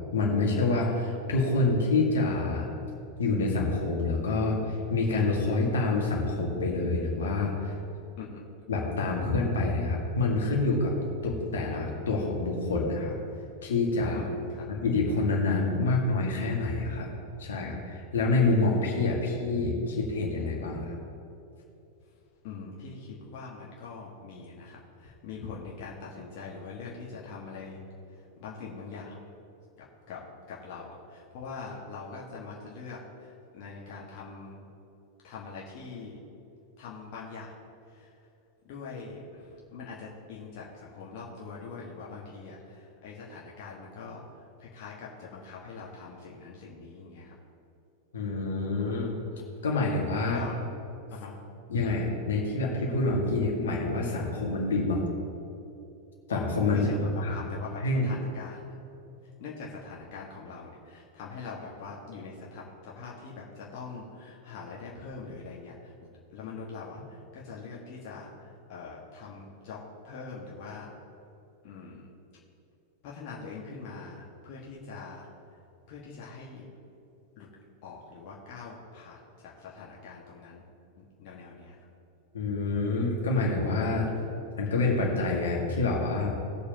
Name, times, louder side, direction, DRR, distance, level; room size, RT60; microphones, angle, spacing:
voice 1, 0.1-2.7 3.2-7.7 8.7-10.9 11.2-13.1 13.6-14.2 14.7-17.1 17.4-20.9 48.1-49.2 49.6-50.4 51.7-55.0 56.3-56.9 57.2-57.4 57.8-58.1 82.3-84.1 84.6-86.4, left 3 dB, 65° left, -2 dB, 1.9 m, -27 dB
voice 2, 8.2-8.5 14.1-14.7 22.4-29.2 29.8-34.7 35.2-36.2 36.8-37.5 37.9-38.2 38.6-47.4 50.3-50.7 51.1-51.4 56.7-58.8 59.4-65.9 66.3-70.9 71.6-72.0 73.0-75.3 75.9-76.7 77.4-77.5 77.8-80.6 81.0-81.8, left 4 dB, 45° left, -5 dB, 1.6 m, -43 dB
18.5 x 6.7 x 3.0 m, 2.8 s
figure-of-eight pair, 90°, 0 cm